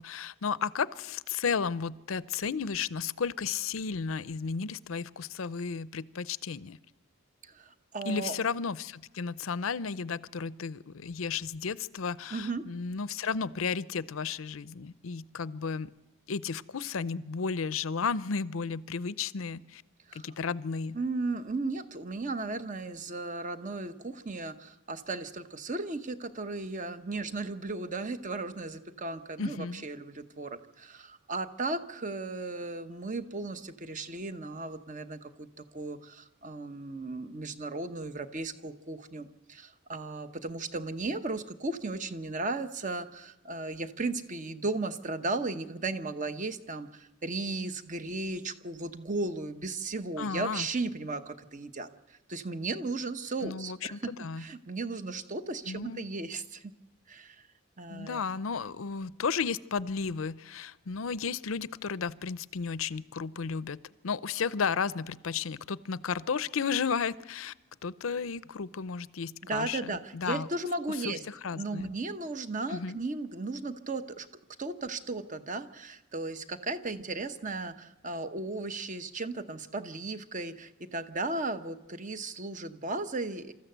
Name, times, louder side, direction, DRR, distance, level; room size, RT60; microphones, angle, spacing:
voice 1, 0.0-6.8 8.1-15.9 16.3-19.8 20.1-21.0 29.4-29.8 50.2-50.7 53.4-54.4 55.7-56.1 57.9-63.8 64.0-67.5 67.8-70.5 71.1-71.9 72.7-73.0, left 5 dB, 80° left, 18 dB, 0.6 m, -33 dB
voice 2, 7.4-8.4 12.3-12.7 20.1-20.3 20.9-56.7 57.1-57.5 57.8-58.2 69.4-71.2 71.5-74.3 74.6-83.5, right 3 dB, 40° right, 10 dB, 1.0 m, -36 dB
26.0 x 13.5 x 8.0 m, 1.0 s
head